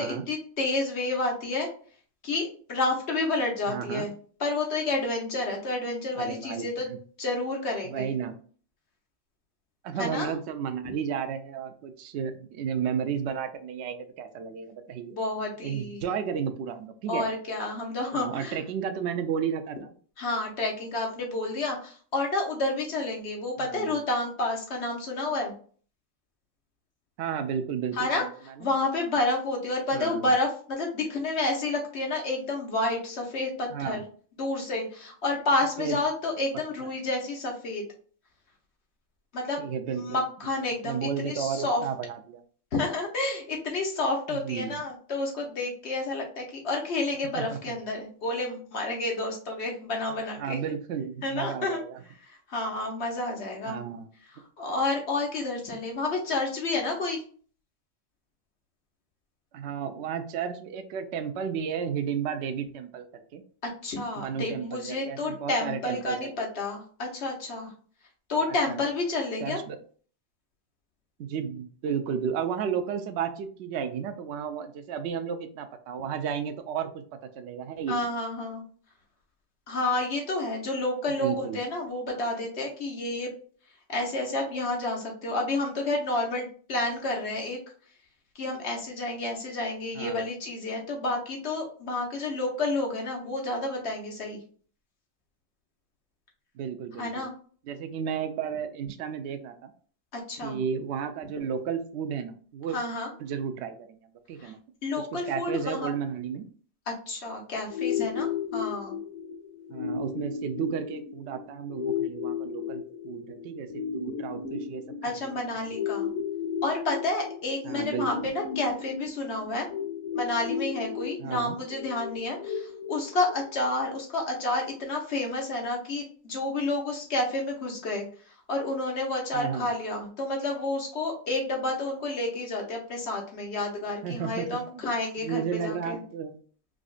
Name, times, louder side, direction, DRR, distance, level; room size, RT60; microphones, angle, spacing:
voice 1, 0.0-1.7 2.2-4.1 4.4-6.9 7.2-8.1 10.0-10.3 15.2-16.0 17.1-18.6 20.2-25.6 27.9-28.2 28.6-34.0 34.4-37.8 39.3-39.6 40.0-41.8 42.7-50.6 51.2-51.8 52.2-53.8 54.6-57.2 63.6-67.7 68.3-69.6 77.9-78.6 79.7-83.3 83.9-87.6 88.3-94.4 97.0-97.3 100.1-100.6 102.7-103.1 104.4-104.5 104.8-105.9 106.9-109.0 115.0-116.1 116.6-119.7 120.1-128.0 128.5-136.0, left 2 dB, 55° left, 0 dB, 1.3 m, -30 dB
voice 2, 3.7-4.1 6.2-7.0 7.8-8.3 9.8-15.2 15.6-17.3 18.1-19.8 23.6-24.0 27.2-28.7 29.9-30.3 33.7-34.0 35.8-36.0 39.6-40.2 40.8-42.4 44.3-44.8 47.3-47.8 50.1-52.0 53.6-54.1 59.5-63.4 64.2-66.5 68.7-68.8 69.4-69.8 71.2-77.0 77.4-78.1 81.1-81.6 89.9-90.2 96.5-97.3 97.7-99.7 100.4-102.8 103.2-104.0 104.3-104.6 105.0-106.4 109.7-115.3 115.5-115.6 117.6-118.3 121.2-121.6 129.3-129.7 134.0-134.8 135.2-136.3, right 7 dB, 65° right, 7 dB, 0.8 m, -33 dB
sound 1, 107.7-123.7, left 7 dB, 75° left, 0.9 m, -34 dB
4.9 x 2.4 x 2.4 m, 0.44 s
omnidirectional pair, 1.4 m